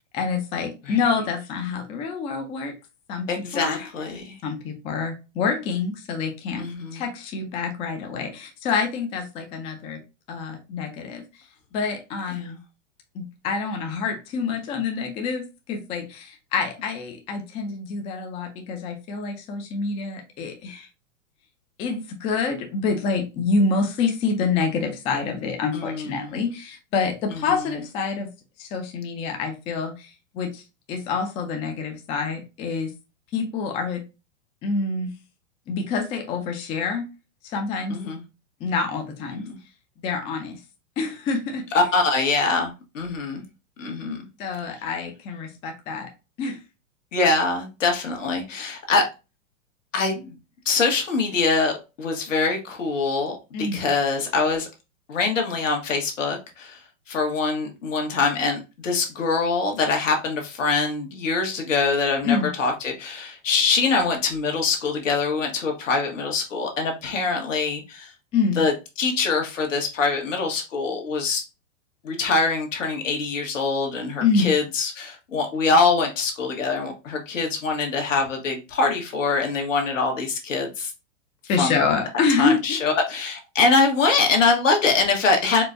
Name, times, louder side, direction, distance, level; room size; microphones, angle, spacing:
voice 1, 0.1-2.7 3.1-3.9 4.4-6.6 6.9-10.0 10.3-11.2 11.7-12.6 13.1-20.9 21.8-28.3 28.6-30.6 30.9-32.9 33.3-34.0 34.6-35.1 35.7-37.1 37.4-38.0 38.6-39.4 40.0-40.6 41.0-41.6 44.4-46.1 46.4-46.6 53.5-53.9 62.2-62.5 68.3-68.6 74.2-74.5 81.5-82.8, left 4 dB, 15° left, 0.4 m, -27 dB
voice 2, 3.3-4.3 6.6-7.1 25.7-26.4 27.3-27.4 37.9-38.2 39.4-39.6 41.7-43.4 43.8-44.2 47.1-49.0 49.9-50.3 50.6-54.7 55.1-56.8 57.1-68.1 68.6-68.7 69.0-71.4 72.0-80.9 81.6-81.8 82.4-85.6, left 4 dB, 80° left, 1.2 m, -23 dB
4.4 x 2.1 x 2.5 m
hypercardioid pair, 125°, 37 cm